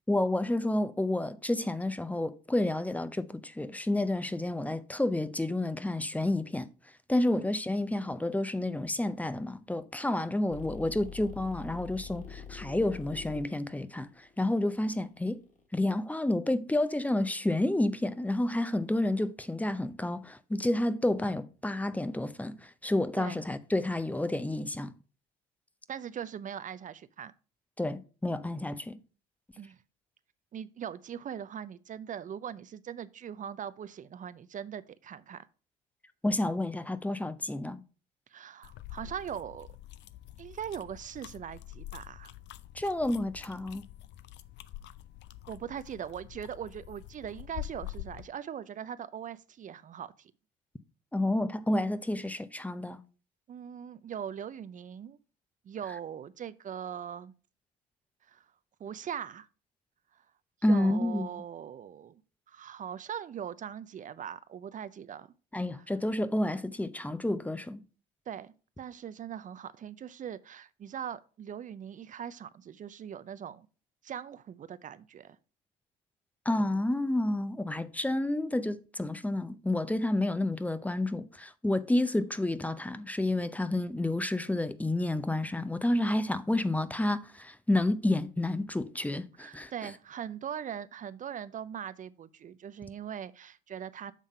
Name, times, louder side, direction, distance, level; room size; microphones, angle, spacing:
voice 1, 0.1-6.7 7.1-15.4 15.7-24.9 27.8-29.0 36.2-37.8 42.7-43.8 51.1-53.0 60.6-61.3 65.5-67.8 76.5-89.7, left 1 dB, 5° left, 0.6 m, -30 dB
sound 1, 10.5-15.6, left 7 dB, 35° left, 1.7 m, -45 dB
voice 2, 25.9-27.3 29.6-29.8 30.5-35.5 38.3-39.7 40.4-42.3 45.5-50.3 53.5-55.2 55.6-57.3 58.3-58.5 58.8-59.5 60.7-62.2 62.5-65.3 68.3-73.7 74.0-75.4 89.4-94.1, right 9 dB, 40° right, 0.5 m, -41 dB
sound 2, 38.6-48.3, left 13 dB, 55° left, 0.5 m, -46 dB
7.4 x 3.5 x 5.4 m
hypercardioid pair, 65°, 21 cm